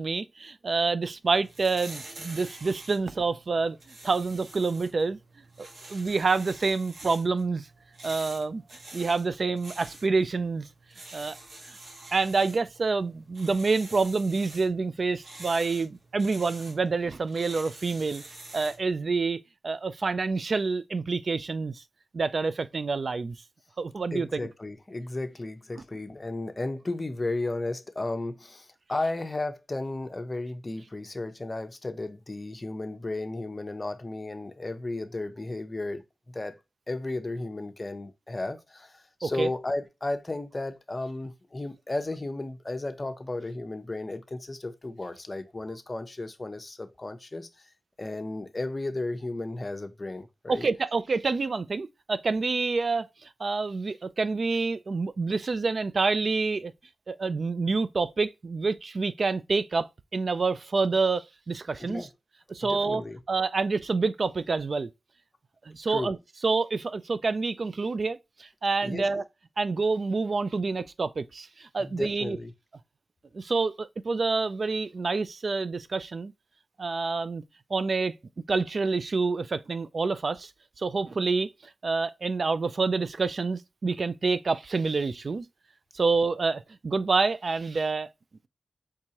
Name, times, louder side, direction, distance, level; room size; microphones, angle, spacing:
voice 1, 0.0-3.8 4.0-5.2 5.6-7.7 8.0-8.6 8.9-10.7 11.1-11.4 11.6-11.8 12.1-18.2 18.5-19.4 19.6-21.8 22.1-23.4 23.8-24.5 25.8-25.9 39.2-39.5 50.5-56.7 57.1-62.1 62.5-63.0 63.3-64.9 65.7-66.2 66.4-69.2 69.6-72.4 73.3-76.3 76.8-77.4 77.7-78.1 78.5-80.5 80.8-81.5 81.8-85.5 85.9-88.1, right 4 dB, 55° right, 0.3 m, -27 dB
sound 1, 1.2-18.9, right 2 dB, 75° right, 1.5 m, -47 dB
voice 2, 24.1-36.5 36.9-47.7 48.0-50.6 61.8-62.1 62.6-63.2 65.9-66.1 68.8-69.1 71.8-72.5, left 2 dB, 30° left, 0.7 m, -34 dB
4.5 x 3.5 x 2.9 m
cardioid pair, 65°, 0 cm